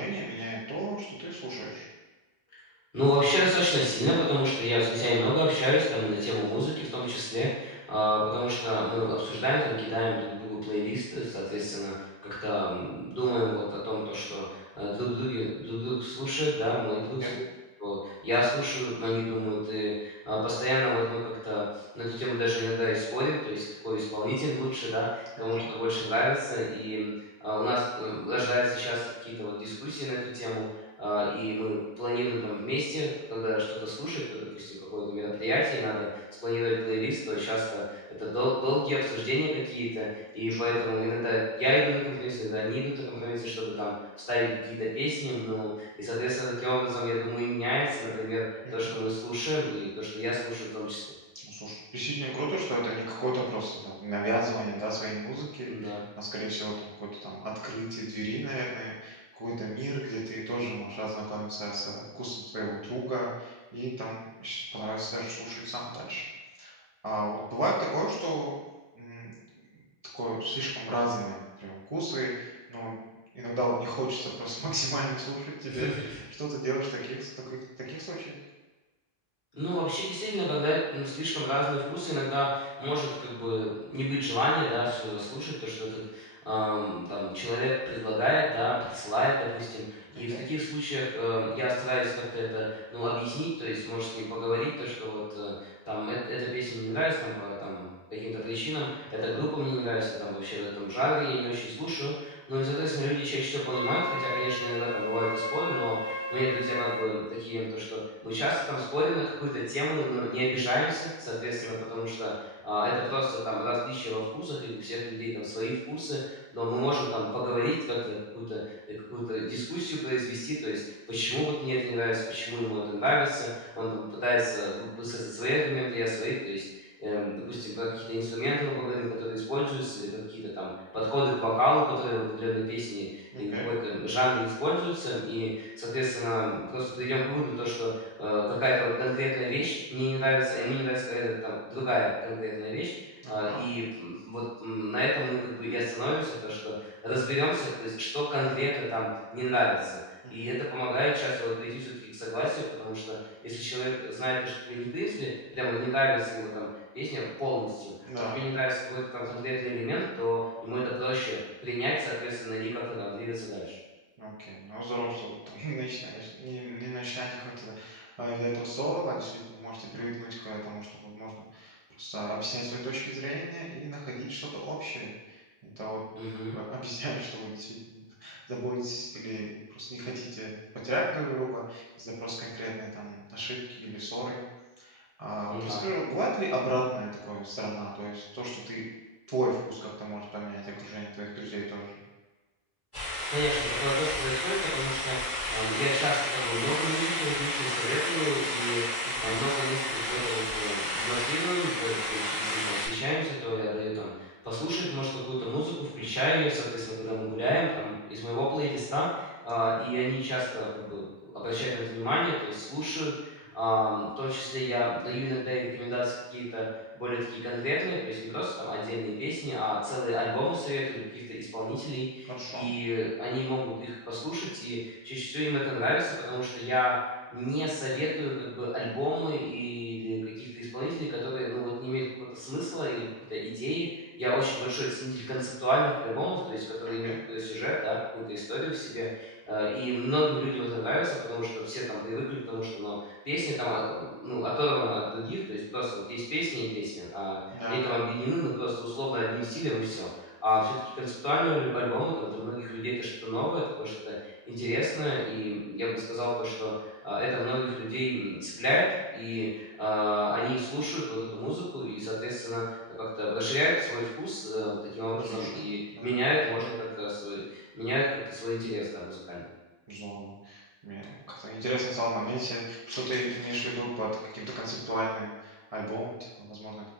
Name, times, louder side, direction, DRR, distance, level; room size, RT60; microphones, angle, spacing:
voice 1, 0.0-1.9 17.2-17.4 25.6-25.7 40.5-40.6 48.6-48.9 51.4-66.2 66.6-66.8 67.0-68.5 68.9-69.3 69.7-69.8 70.1-73.0 73.3-78.4 90.1-90.4 99.3-99.4 111.6-111.8 133.3-133.7 143.2-143.6 150.2-150.5 158.0-158.4 164.2-176.0 176.5-180.5 180.8-184.4 184.8-188.8 189.3-192.0 199.1-199.3 209.5-209.6 222.3-222.7 236.8-237.2 247.5-247.8 265.2-265.7 265.9-266.1 269.9-276.9, right 1 dB, 40° right, -6 dB, 0.7 m, -34 dB
voice 2, 2.9-17.3 17.8-27.1 27.4-51.0 55.7-56.0 75.7-76.2 79.6-118.8 119.1-150.0 150.3-153.1 153.4-163.8 176.2-176.6 185.5-185.8 193.3-216.6 216.9-258.8 259.1-262.8 263.1-269.4, equal, 55° left, -9 dB, 1.7 m, -30 dB
Wind instrument woodwind instrument, 103.7-107.1, left 1 dB, 75° left, 1.4 m, -33 dB
sound 1, 192.9-202.9, left 1 dB, 15° left, 1.3 m, -32 dB
4.9 x 2.6 x 2.6 m, 1.2 s
omnidirectional pair, 1.0 m